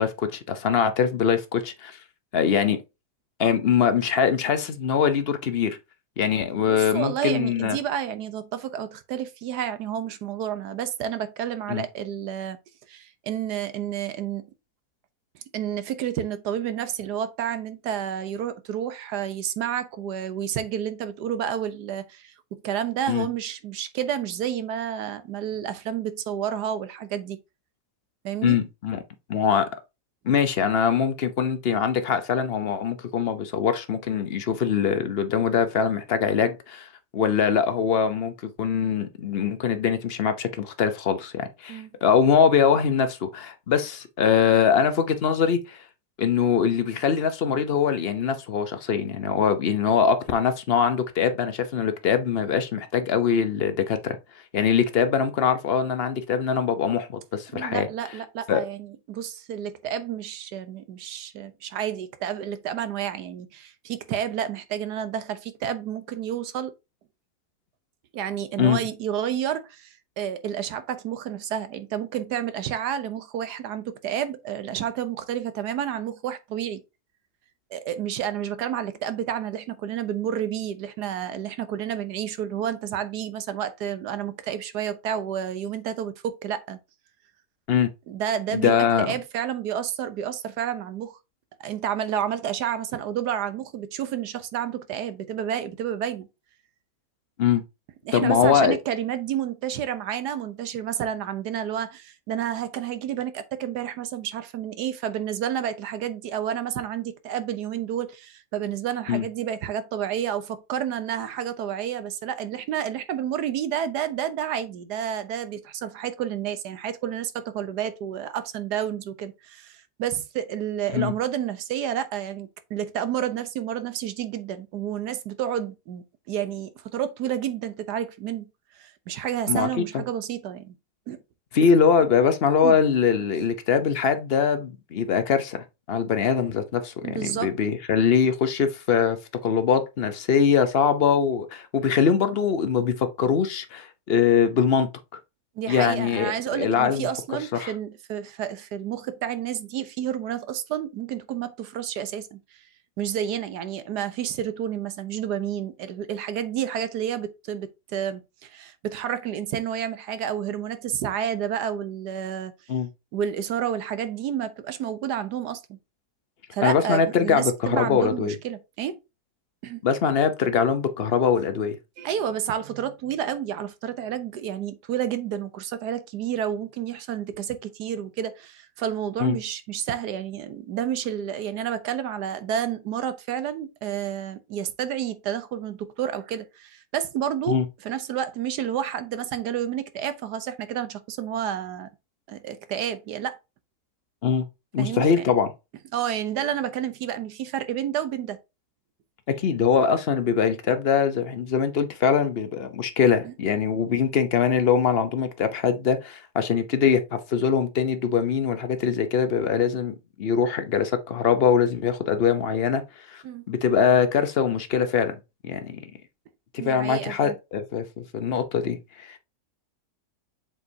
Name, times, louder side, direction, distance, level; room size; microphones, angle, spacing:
voice 1, 0.0-2.0 2.3-2.8 3.4-5.8 6.2-7.8 11.7-11.8 23.1-23.3 28.4-29.0 29.3-29.7 30.2-45.8 46.2-54.2 54.5-57.9 58.5-58.6 68.6-68.8 87.7-87.9 88.5-89.1 97.4-97.6 98.1-98.8 109.1-109.3 120.9-121.1 129.5-130.0 131.5-139.2 139.4-145.2 145.7-147.1 147.6-147.7 162.7-162.9 166.6-168.3 169.8-171.8 179.2-179.4 187.5-187.6 194.2-194.4 194.7-195.5 199.3-212.8 213.1-215.9 216.7-219.2, left 7 dB, 50° left, 0.8 m, -22 dB
voice 2, 6.7-12.6 12.9-14.5 15.5-22.3 22.6-27.4 28.2-28.6 41.7-41.9 57.5-66.7 68.1-76.8 77.7-86.8 88.1-88.8 89.1-91.2 91.6-96.3 98.0-128.5 128.8-130.7 131.1-131.2 132.6-132.8 137.0-137.5 145.6-152.4 153.0-162.5 163.1-165.8 166.5-169.0 169.6-169.8 172.0-187.6 187.8-191.9 192.3-193.4 194.8-195.1 195.9-198.4 203.2-203.3 213.2-213.5 216.6-217.3, right 10 dB, 75° right, 1.3 m, -30 dB
7.5 x 4.8 x 2.7 m
omnidirectional pair, 1.8 m